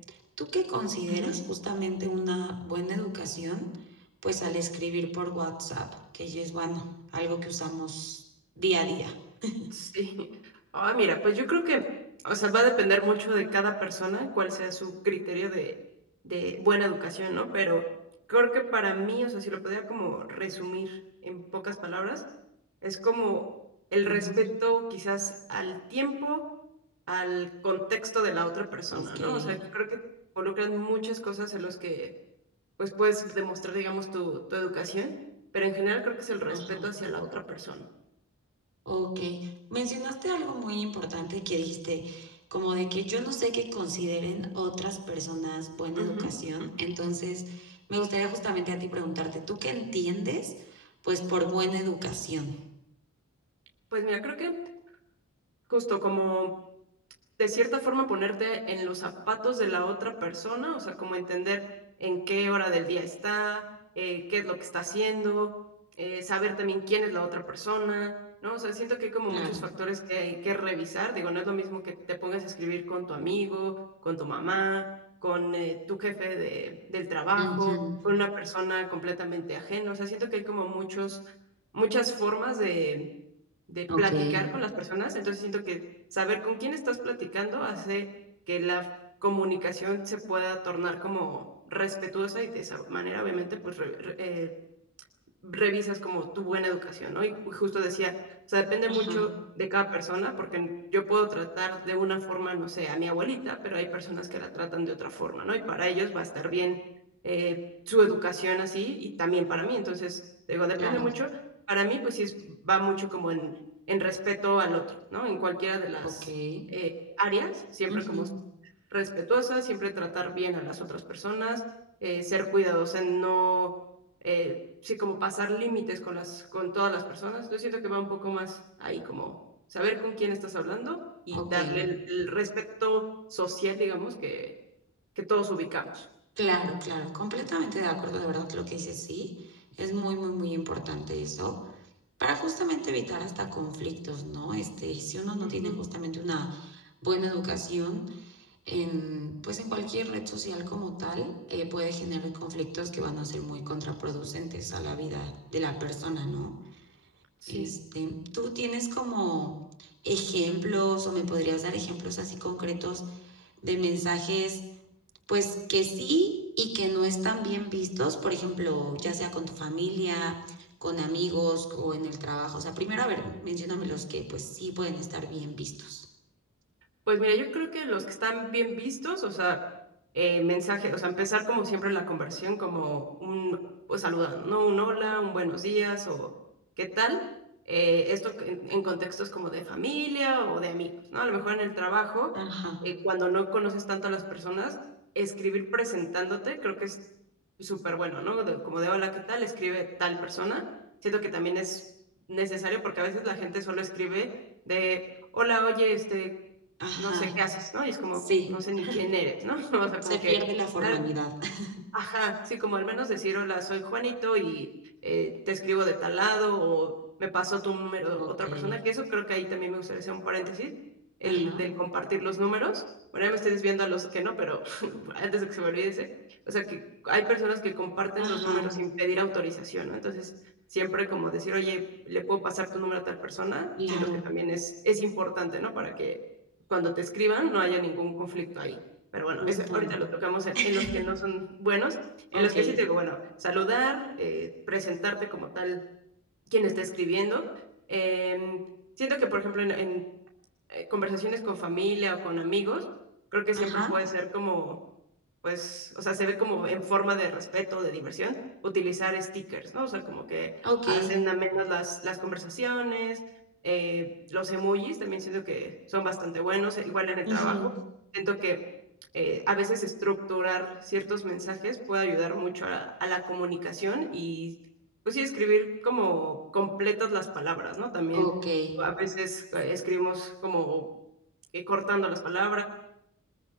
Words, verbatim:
¿Tú qué consideras justamente una buena educación? Pues al escribir por WhatsApp, que ya es, bueno, algo que usamos día a día. Sí. Ah, mira, pues yo creo que, o sea, va a depender mucho de cada persona, cuál sea su criterio de, de buena educación, ¿no? Pero creo que para mí, o sea, si lo pudiera como resumir en pocas palabras, es como el Ujú. respeto quizás al tiempo, al contexto de la otra persona, ¿no? O sea, Okey. yo creo que involucran muchas cosas en los que, pues, puedes demostrar, digamos, tu, tu educación, pero en general creo que es el respeto Ajá. hacia la otra persona. Okey. Mencionaste algo muy importante que dijiste, como de que yo no sé qué consideren otras personas buena Ujú. educación. Entonces, me gustaría justamente a ti preguntarte, ¿tú qué entiendes, pues, por buena educación? Pues mira, creo que justo como de cierta forma ponerte en los zapatos de la otra persona, o sea, como entender en qué hora del día está, eh, qué es lo que está haciendo, eh, saber también quién es la otra persona, ¿no? O sea, siento que hay como muchos Claro. factores que hay que revisar. Digo, no es lo mismo que te pongas a escribir con tu amigo, con tu mamá, con eh, tu jefe de, del trabajo, con Ujú. una persona completamente ajena. O sea, siento que hay como muchos, muchas formas de, de platicar con Okey. las personas. Entonces siento que saber con quién estás platicando hace que la comunicación se pueda tornar como respetuosa y de esa manera, obviamente, pues re- re- eh, revisas como tu buena educación, ¿no? Y justo decía, o sea, depende Ajá. mucho de cada persona, porque yo puedo tratar de una forma, no sé, a mi abuelita, pero hay personas que la tratan de otra forma, ¿no? Y para ellos va a estar bien eh, su educación así y también para mí. Entonces, digo, depende Claro. mucho. Para mí, pues sí, es- va mucho como en, en respeto al otro, ¿no? En cualquiera de las Okey. eh, áreas, siempre como Ujú. respetuosa, siempre tratar bien a las otras personas, eh, ser cuidadosa en no, eh, sí, como pasar límites con las, con todas las personas. Yo siento que va un poco más ahí, como saber con quién estás hablando y darle el, Okey. el respeto social, digamos, que, que todos ubicamos. Claro, claro, completamente de acuerdo, de verdad, lo que dices, sí, es muy, muy, muy importante eso, para justamente evitar hasta conflictos, ¿no? Este, si uno no tiene Ujú. justamente una buena educación en, pues en cualquier red social como tal, eh, puede generar conflictos que van a ser muy contraproducentes a la vida de la persona, ¿no? Sí. Este, ¿tú tienes como ejemplos o me podrías dar ejemplos así concretos de mensajes, pues que sí y que no están bien vistos? Por ejemplo, ya sea con tu familia, con amigos o en el trabajo. O sea, primero, a ver, mencióname los que pues sí pueden estar bien vistos. Pues mira, yo creo que los que están bien vistos, o sea, eh, mensaje, o sea, empezar como siempre la conversación como un, pues saludando, ¿no? Un hola, un buenos días o ¿qué tal? Eh, esto en, en contextos como de familia o de amigos, ¿no? A lo mejor en el trabajo, Ajá. eh, cuando no conoces tanto a las personas, escribir presentándote creo que es súper bueno, ¿no? De- como de hola, ¿qué tal? Escribe tal persona. Siento que también es necesario porque a veces la gente solo escribe de hola, oye, este no sé qué Ajá. haces, ¿no? Y es como, no sé Sí. ni quién eres, ¿no? O sea, como Se pierde la que dar formalidad. ajá, sí, como al menos decir: "Hola, soy Juanito y, eh, te escribo de tal lado", o "Me pasó tu número otra persona", que Okey. eso creo que ahí también me gustaría hacer un paréntesis, el Ajá. del compartir los números. Bueno, ya me estoy desviando a los que no, pero antes de que se me olvide ese, o sea, que hay personas que comparten los Ajá. números sin pedir autorización, ¿no? Entonces, siempre como decir: "Oye, ¿le puedo pasar tu número a tal persona?". Siento que Claro. también es es importante, ¿no? Para que cuando te escriban no haya ningún conflicto ahí. Pero bueno, ese Justo. ahorita lo tocamos en en los que no son buenos. En los que sí te digo, Okey. bueno, saludar, eh, presentarte como tal quien está escribiendo. Em, siento que, por ejemplo, en en, eh, conversaciones con familia o con amigos, creo que siempre Ajá. puede ser como, pues, o sea, se ve como en forma de respeto, de diversión, utilizar stickers, ¿no? O sea, como que hacen Okey. amenas las las conversaciones, eh, los emojis también siento que son bastante buenos, eh, igual en el trabajo. Ujú. Siento que eh, a veces estructurar ciertos mensajes puede ayudar mucho a, a la comunicación y, pues sí, escribir como completas las palabras, ¿no? También Okey. a veces eh, escribimos como eh, cortando las palabras.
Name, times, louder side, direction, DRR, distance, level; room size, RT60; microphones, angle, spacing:
voice 1, 0.1-3.7 4.2-6.9 7.1-8.2 8.6-9.2 9.4-9.7 24.0-24.4 28.9-29.5 36.5-36.9 38.9-52.6 69.3-69.6 77.4-77.9 83.9-84.4 98.9-99.3 110.8-111.1 116.0-116.7 117.9-118.4 131.3-131.8 136.4-141.6 142.2-156.6 157.5-164.6 165.3-170.4 170.8-176.1 192.3-192.8 206.8-207.3 208.3-208.5 208.8-209.0 210.1-211.8 218.2-218.8 221.2-221.6 228.2-228.7 233.8-234.2 239.4-240.0 240.5-241.1 242.3-242.8 253.6-253.9 260.6-261.1 267.3-267.7 278.1-278.8, right 2 dB, 60° right, 4 dB, 4.0 m, -31 dB
voice 2, 9.7-10.3 10.7-11.9 12.2-15.7 16.2-17.8 18.3-22.2 22.8-23.4 23.9-26.4 27.1-29.9 30.4-32.1 32.8-35.1 35.5-37.8 46.0-46.3 53.9-54.5 55.7-56.5 57.4-61.6 62.0-63.6 64.0-65.5 66.0-68.1 68.4-73.7 74.0-74.8 75.2-77.7 78.0-81.2 81.7-83.1 83.7-85.8 86.1-88.0 88.5-88.9 89.2-91.4 91.7-94.5 95.4-98.1 98.5-99.3 99.6-106.7 107.2-107.6 107.9-110.2 110.5-111.3 111.7-113.5 113.9-114.8 115.1-116.3 116.7-116.9 117.2-118.3 118.9-121.6 122.0-123.7 124.2-124.6 124.8-129.3 129.7-131.0 131.3-133.0 133.3-134.5 135.2-136.0 145.4-145.8 157.4-157.7 169.0-169.1 177.1-179.6 180.1-183.6 183.9-186.3 186.8-187.2 187.7-192.3 192.8-194.8 195.1-196.9 197.6-200.6 201.0-201.8 202.3-204.3 204.7-205.0 205.3-206.3 206.9-208.2 208.5-210.4 210.8-211.0 211.9-214.7 215.0-216.9 217.2-220.7 221.2-222.8 223.1-226.1 226.5-230.3 230.7-236.2 236.7-238.8 239.1-241.9 242.3-245.8 246.5-247.4 247.9-248.6 249.0-250.0 250.7-252.8 253.3-254.8 255.4-258.4 258.6-260.5 260.9-263.2 263.6-267.6 268.1-268.6 269.1-274.5 275.0-278.3 278.8-280.8 281.5-282.6, right 3 dB, 90° right, 4 dB, 3.1 m, -29 dB
24.5 x 21.5 x 8.8 m, 0.74 s
head